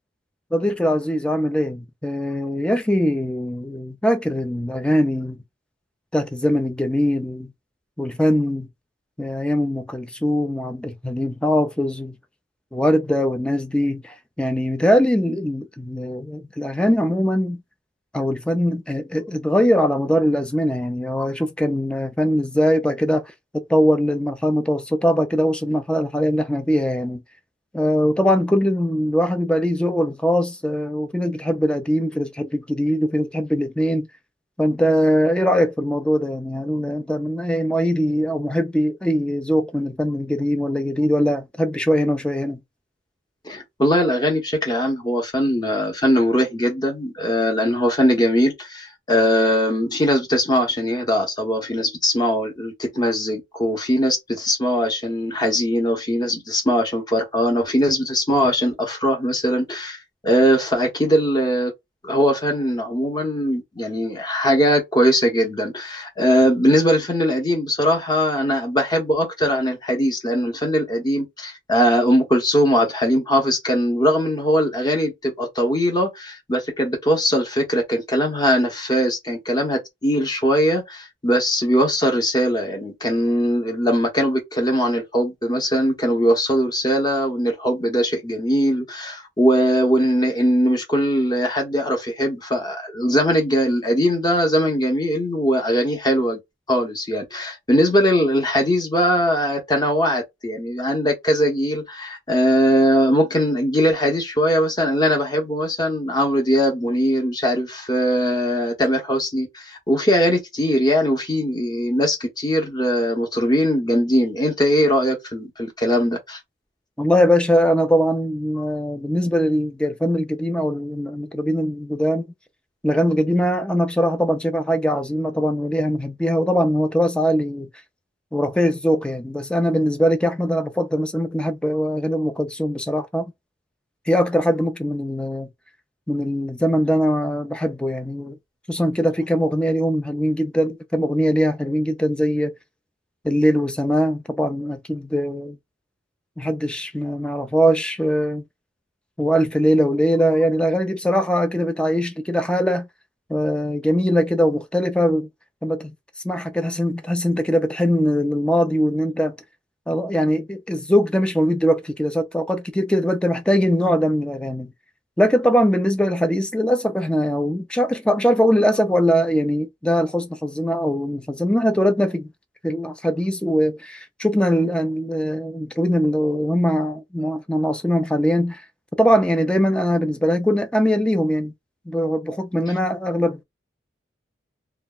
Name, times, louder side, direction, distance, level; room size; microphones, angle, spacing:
voice 1, 0.5-5.4 6.1-7.5 8.0-8.7 9.2-12.2 12.7-17.6 18.1-23.2 23.5-27.2 27.7-34.1 34.6-42.6 117.0-122.3 122.8-127.7 128.3-133.2 134.1-135.5 136.1-138.4 138.7-142.5 143.2-145.6 146.4-148.4 149.2-152.9 153.3-155.3 155.6-155.9 156.2-159.3 159.9-164.7 165.2-172.3 172.6-178.6 179.0-181.5 181.9-183.4, equal, 5° left, 0.3 m, -21 dB
voice 2, 43.4-60.0 60.2-61.7 62.0-96.4 96.7-116.4, equal, 20° left, 0.8 m, -20 dB
2.3 x 2.1 x 3.6 m
head